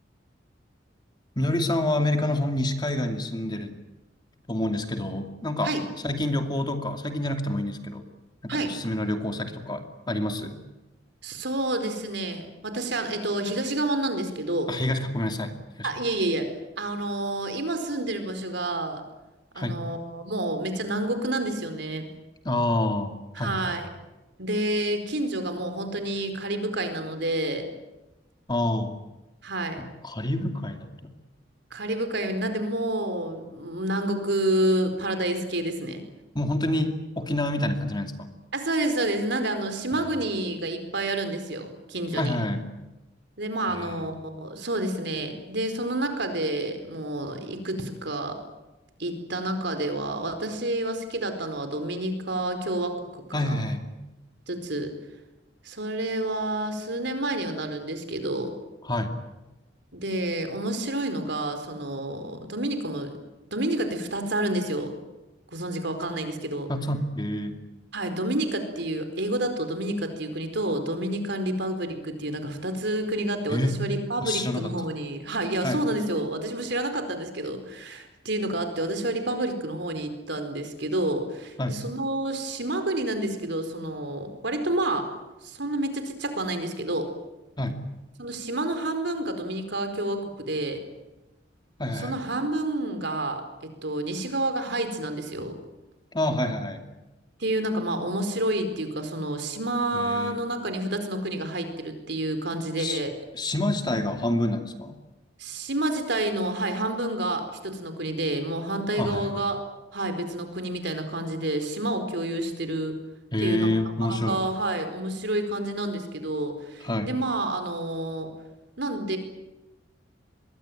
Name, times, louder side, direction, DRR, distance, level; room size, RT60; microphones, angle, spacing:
voice 1, 1.4-3.8 4.5-5.8 6.0-8.1 8.4-10.6 14.7-15.9 19.6-19.8 22.4-23.7 28.5-29.0 30.0-30.9 36.3-38.3 39.9-40.2 42.1-42.7 43.7-44.1 53.3-53.9 58.8-59.2 66.7-67.6 73.5-73.8 74.2-74.7 75.6-75.9 81.6-81.8 87.6-87.8 91.8-92.1 96.1-96.8 99.9-100.4 102.8-103.0 103.3-105.0 109.0-109.4 113.3-114.4 116.8-117.2, left 1 dB, 25° left, 5 dB, 2.6 m, -28 dB
voice 2, 11.2-14.7 15.8-16.5 16.8-19.0 19.5-22.1 23.3-23.9 24.4-27.7 29.4-29.8 31.7-36.0 38.5-42.4 43.4-48.4 49.0-53.6 54.5-54.9 55.6-58.5 59.9-63.1 63.5-64.9 65.5-66.7 67.9-85.1 85.4-87.1 88.2-90.8 92.0-93.4 93.8-95.6 97.4-103.1 105.4-109.6 109.9-113.0 113.4-113.7 114.0-118.3 118.8-119.2, right 1 dB, 65° right, 7 dB, 4.6 m, -29 dB
25.0 x 22.0 x 9.2 m, 1.0 s
head